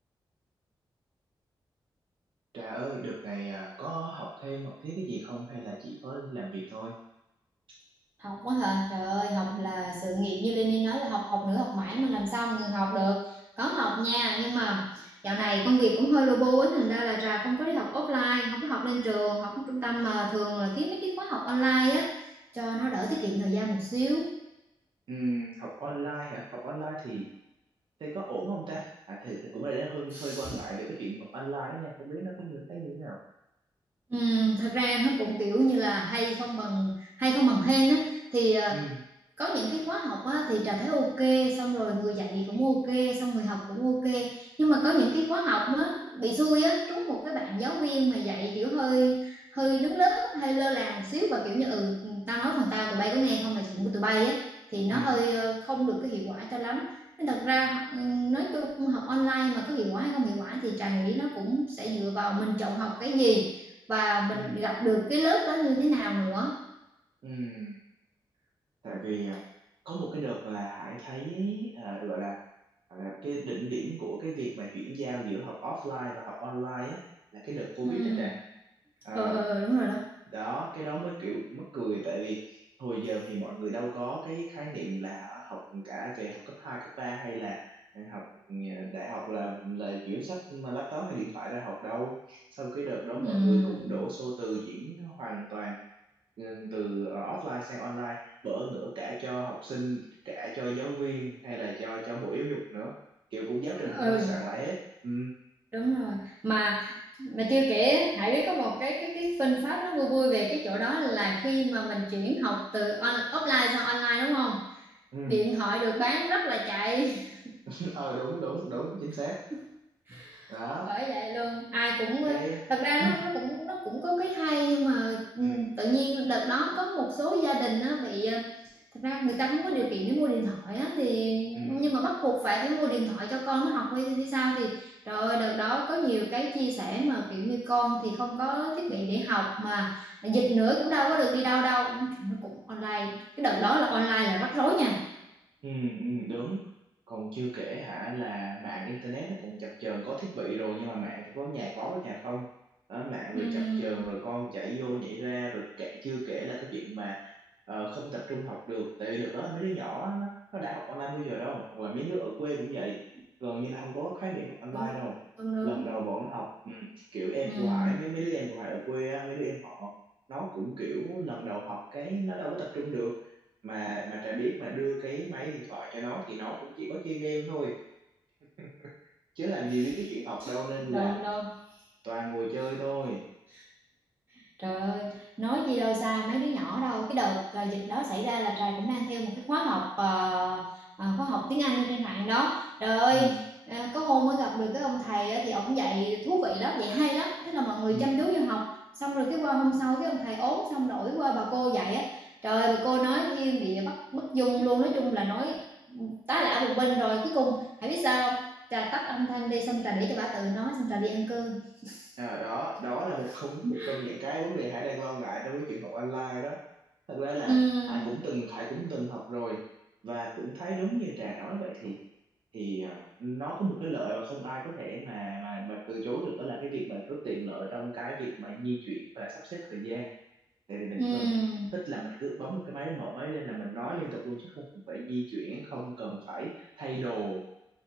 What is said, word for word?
Trà ơi, đợt này à, có học thêm học thiếu cái gì không hay là chỉ có làm việc thôi? Học quá hả? Trời ơi, học là sự nghiệp, như Lenny nói là học học nữa học mãi mà làm sao mà ngừng học được. Có học nha, nhưng mà dạo này công việc cũng hơi lu bu á, thành ra là Trà không có đi học offline, không có học lên trường, học ở trung tâm, mà thường là kiếm mấy cái khóa học online á cho nó đỡ tiết kiệm thời gian một xíu. Ừm, học online hả? Học online thì thì có ổn không ta? À, thì, thì cũng là đang hơi hơi quan ngại về cái chuyện học online đó nha, không biết nó có như thấy như thế nào. Ừm, thật ra nó cũng kiểu như là hay không bằng hay không bằng hên á, thì ờ, Ừm, có những cái khóa học á, thì Trà thấy ok, xong rồi người dạy cũng ok, xong người học cũng ok. Nhưng mà có những cái khóa học á bị xui á, trúng một cái bạn giáo viên mà dạy kiểu hơi hơi đứng lớp á, hơi lơ là một xíu, và kiểu như ừ tao nói phần tao tụi bay có nghe không là chuyện của tụi bay á, thì nó ừm, hơi ờ, không được cái hiệu quả cho lắm. Nên thật ra ừ, nói chung học online mà có hiệu quả hay không hiệu quả thì Trà nghĩ nó cũng sẽ dựa vào mình chọn học cái gì và mình ừm, gặp được cái lớp đó như thế nào nữa. ừm. Tại vì à, có một cái đợt là Hải thấy à, gọi là gọi là cái đỉnh điểm của cái việc mà chuyển giao giữa học offline và học online á là cái đợt Covid đó Trà. Ừ. ờ À, ờ ờ, đúng rồi đó. đó cái đó mới kiểu mắc cười, tại vì hồi giờ thì mọi người đâu có cái khái niệm là học cả về học cấp hai cấp ba hay là học ừ, đại học là là kiểu xách laptop hay điện thoại ra học đâu. Sau cái đợt đó mọi người cũng Ừ. đổ xô từ chuyển hoàn toàn ừ, từ ờ, offline sang online, bỡ nữa cả cho học sinh, cả cho giáo viên hay là cho cho bộ giáo dục nữa, kiểu cũng giáo trình hơi Ừ, soạn lại hết. Ừ. đúng rồi. Mà mà chưa kể Hải biết có một cái cái cái phân pháp nó vui vui về cái chỗ đó, là khi mà mình chuyển học từ on, offline sang online đúng không, Ừ. điện thoại được bán rất là chạy. Ờ đúng đúng đúng chính xác đó. Bởi vậy luôn, ai cũng Cái thật ra nó nó cũng nó cũng có cái hay, nhưng mà ừ, ừ, tự nhiên đợt đó có một số gia đình nó bị ờ, thật ra người ta không có điều kiện để mua điện thoại á, thì ừ, nhưng mà bắt buộc phải phải mua điện thoại cho con nó học hay thì sao, thì trời ơi đợt đó có nhiều cái chia sẻ mà kiểu như con thì không có thiết bị để học, mà dịch nữa cũng đâu có được đi đâu đâu. Nói chung nó cũng online, cái đợt đó là online là rắc rối nha. ừ, ừ, đúng. Còn chưa kể hả là mạng internet nó cũng chập chờn, có thiết bị rồi nhưng mà mạng thì có nhà có có nhà không. Đó, mạng rồi chập chờn rồi con chạy vô nhảy ra rồi kể, chưa kể là cái chuyện mà ờ, không tập trung học được, tại vì đợt đó mấy đứa nhỏ nó nó đã học online bao giờ đâu, hoặc là mấy đứa ở quê cũng vậy, gần như là không có khái niệm học online Đúng, đâu. đúng, Lần đúng. đầu bọn nó học ừ, kiểu em của Hải, mấy mấy đứa em của Hải ở quê á, mấy đứa em họ nó cũng kiểu lần đầu học cái nó đâu có tập trung được, mà mà Trà biết mà đưa cái máy điện thoại cho nó thì nó cũng chỉ có chơi game thôi chứ làm gì biết cái chuyện học đâu, nên là Đâu đâu. toàn ngồi chơi thôi. Trời ơi, nói chi đâu xa mấy đứa nhỏ đâu. Cái đợt ờ, dịch đó xảy ra là Trà cũng đang theo một cái khóa học ờ, ờ, khóa học tiếng Anh ở trên mạng đó. Trời ơi, Ừ, ờ, có hôm mới gặp được cái ông thầy á, thì ông dạy thú vị lắm, dạy hay lắm. Thế là mọi người chăm ừ, chú vô học. Xong rồi cái qua hôm sau cái ông thầy ốm, xong đổi qua bà cô dạy á. Trời ơi, bà cô nói Thiên bị bắt bất dung luôn. Nói chung là nói tá lả bùng binh, rồi cuối cùng hãy biết sao không? Trà tắt âm thanh đi, xong Trà để cho bà tự nói, xong Trà đi ăn cơm. à, đó đó là một không một trong những cái vấn đề Hải đang lo ngại trong cái chuyện học online đó. Thật ra là Hải Ừm, cũng từng Hải cũng từng học rồi và cũng thấy đúng như Trà nói vậy, thì thì à, nó có một cái lợi mà không ai có thể mà mà mà từ chối được, đó là cái việc mà có tiện lợi trong cái việc mà di chuyển và sắp xếp thời gian. Tại vì mình thường ừm. thích là mình cứ bấm một cái máy, mở máy lên là mình nói liên tục luôn, chứ không cần phải di chuyển, không cần phải thay đồ.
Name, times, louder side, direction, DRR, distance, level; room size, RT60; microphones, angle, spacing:
voice 1, 2.5-6.9 9.5-9.6 25.1-27.2 28.0-33.2 38.7-39.0 54.9-55.2 64.3-64.7 67.2-67.8 68.8-69.4 69.8-72.4 72.9-77.0 77.3-78.4 79.0-79.4 80.3-88.2 88.5-95.8 96.4-102.9 103.3-104.8 105.0-105.3 115.1-115.4 117.7-119.4 120.5-120.9 122.2-122.6 123.0-123.2 125.4-125.7 131.5-131.8 145.6-146.6 147.1-152.5 152.9-157.3 157.7-163.0 163.4-165.1 165.6-169.9 170.3-173.1 173.6-177.7 178.6-178.9 179.4-181.1 182.0-183.2 193.1-193.4 197.9-198.2 212.2-216.6 217.1-217.6 217.9-219.6 220.0-221.9 222.5-230.1 230.7-231.3 231.7-237.4, right 3 dB, 75° right, -4 dB, 0.8 m, -35 dB
voice 2, 8.2-13.2 13.6-22.1 22.5-24.4 30.1-30.5 34.1-38.8 39.4-54.4 54.7-63.5 63.9-66.6 77.8-78.3 79.1-80.0 93.2-94.0 103.9-104.4 105.7-114.6 115.3-117.5 119.5-119.6 120.1-120.4 120.8-122.4 122.7-128.5 128.9-145.0 153.3-154.0 164.7-164.9 165.4-165.8 167.4-167.9 180.8-181.5 184.6-190.7 191.0-193.4 193.7-198.7 199.0-205.6 205.9-208.4 208.7-212.0 213.7-214.0 217.5-218.1 231.0-231.7, right 2 dB, 25° right, -6 dB, 1.4 m, -28 dB
4.4 x 3.2 x 2.8 m, 0.86 s
wide cardioid pair, 95°, 9 cm